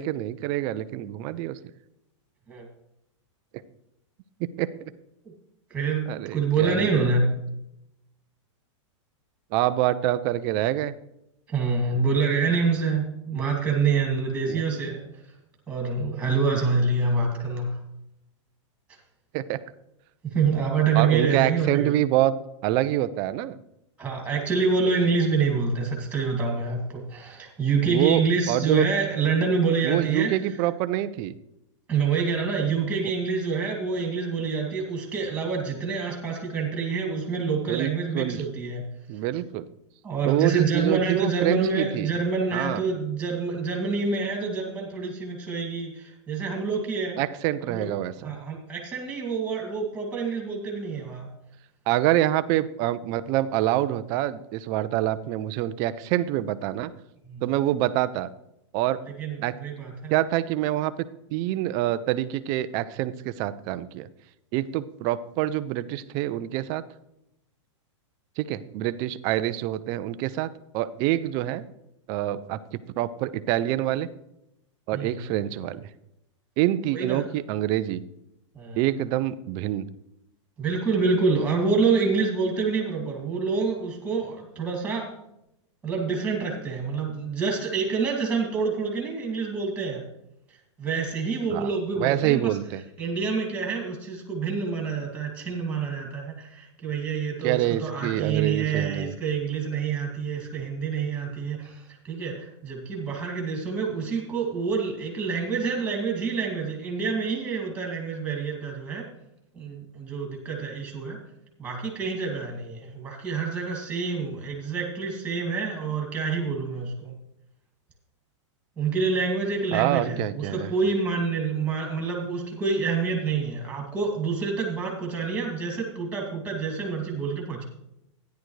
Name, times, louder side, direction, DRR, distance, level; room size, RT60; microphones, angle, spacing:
voice 1, 0.0-1.6 4.4-4.7 6.1-6.9 9.5-10.9 14.5-14.6 19.3-19.6 20.9-22.3 22.6-23.6 27.9-28.9 29.8-31.4 37.7-38.4 39.1-39.7 40.3-42.1 42.5-42.8 47.2-48.3 51.9-56.9 57.4-58.3 58.7-59.0 59.4-59.6 60.1-60.9 61.3-64.1 64.5-66.8 68.4-71.6 72.1-74.1 74.9-75.9 76.6-78.0 78.8-79.8 91.5-91.7 92.0-92.8 97.4-99.2 119.7-120.7, right 14 dB, 25° right, 13 dB, 0.4 m, -26 dB
voice 2, 5.7-7.4 11.5-15.0 15.7-17.8 20.2-21.9 24.0-30.5 31.9-38.8 40.0-47.2 47.6-47.9 48.2-51.3 57.3-57.4 59.2-60.1 74.9-75.2 76.9-77.2 78.5-78.8 80.6-85.1 85.8-90.0 90.8-92.5 93.0-109.1 109.5-111.2 111.6-117.1 118.8-127.6, right 4 dB, 10° right, 0 dB, 2.3 m, -27 dB
13.5 x 10.5 x 3.2 m, 0.82 s
supercardioid pair, 170°, 16 cm